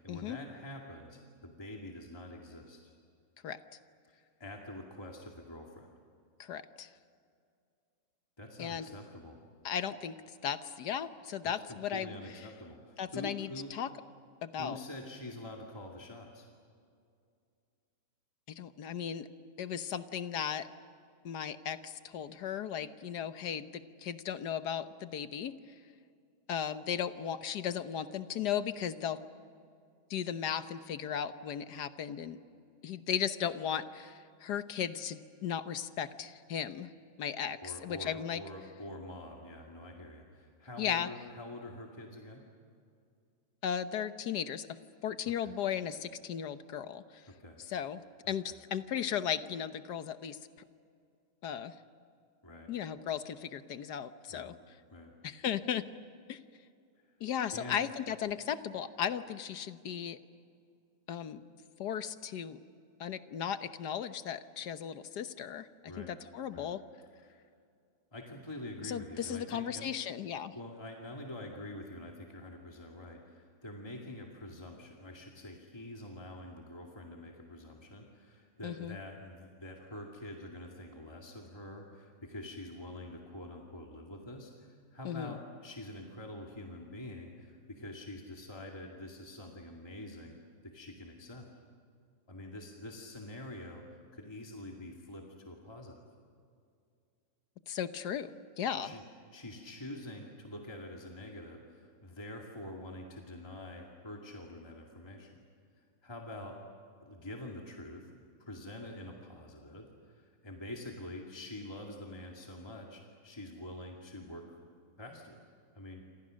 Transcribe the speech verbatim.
And when mm-hmm. that happens, the baby does not exist. Correct. At the request of the girlfriend. Correct. That's unacceptable. I don't think that's, yeah. So that's, that's what I, unacceptable. that's who, what I need who, to talk about. Who said she's allowed to call the shots? I don't know. I mean, it was something that my ex told her, like, you know, hey, the kids don't know about the baby. Uh, they don't want, she doesn't want them to know because they'll do the math and figure out when it happened. And he, they just don't want her kids to not respect him, my ex, or, which or, I'm like. Or, or mom, yeah, no, I hear you. How yeah. Old are, how old are her kids again? Uh, they're teenagers, a fourteen-year-old boy and a sixteen-year-old girl. Okay. So I'm, I'm pretty sure, like, you know, the girls at least, uh, right. you know how girls can figure things out, so. Right. Yeah, so yeah. I think that's unacceptable. I don't think she should be um, forced to un- not acknowledge that she has a little sister. I right. think that's horrible. I completely agree so with you. So this is the conversation, think, yeah. Well, I, not only do I agree with you, and I think you're one hundred percent right, they're making a presumption. I should say he's allowing the girlfriend to make a presumption that mm-hmm. that, that her kids are going to think less of her because she's willing to quote-unquote live with us. How mm-hmm. about she's an incredible human being because she's decided this is something amazing that she can accept? I mean, this this scenario could easily be flipped to a positive. It's so true. Yeah. She, she's choosing to look at it as a negative, therefore wanting to deny her children that information. How about give them the truth, present it in a positive, and basically she loves the man so much she's willing to work past it. I mean,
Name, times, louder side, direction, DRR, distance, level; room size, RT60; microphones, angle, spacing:
voice 1, 0.0-2.9 4.1-5.9 8.4-9.4 11.4-13.7 14.6-16.5 37.6-42.4 45.4-45.6 47.4-47.6 48.2-48.6 52.4-52.7 54.3-54.6 54.9-55.1 57.0-57.1 57.5-58.0 65.8-66.1 66.5-66.7 67.1-67.4 68.1-69.9 70.5-90.4 90.6-91.5 92.3-96.0 98.8-99.0 99.3-105.4 106.0-106.6 107.0-108.1 108.4-114.4 115.0-115.4 115.7-116.1, left 1 dB, 15° left, 0 dB, 2.3 m, -46 dB
voice 2, 6.4-6.9 8.6-8.9 9.6-10.1 10.4-12.1 13.0-13.9 14.4-14.8 18.5-19.3 19.6-20.7 21.2-25.5 26.5-29.2 30.1-32.4 32.8-36.9 37.2-38.4 40.8-41.1 43.6-44.7 45.0-47.2 47.7-48.0 48.3-50.4 51.4-51.7 52.7-54.5 55.2-55.9 56.3-56.4 57.2-60.2 61.1-61.4 61.8-62.6 63.0-66.8 68.8-70.5 78.6-79.0 85.0-85.4 97.7-98.3 98.6-98.9, left 9 dB, 85° left, 11 dB, 1.6 m, -36 dB
28.5 x 26.5 x 6.4 m, 2.4 s
omnidirectional pair, 1.7 m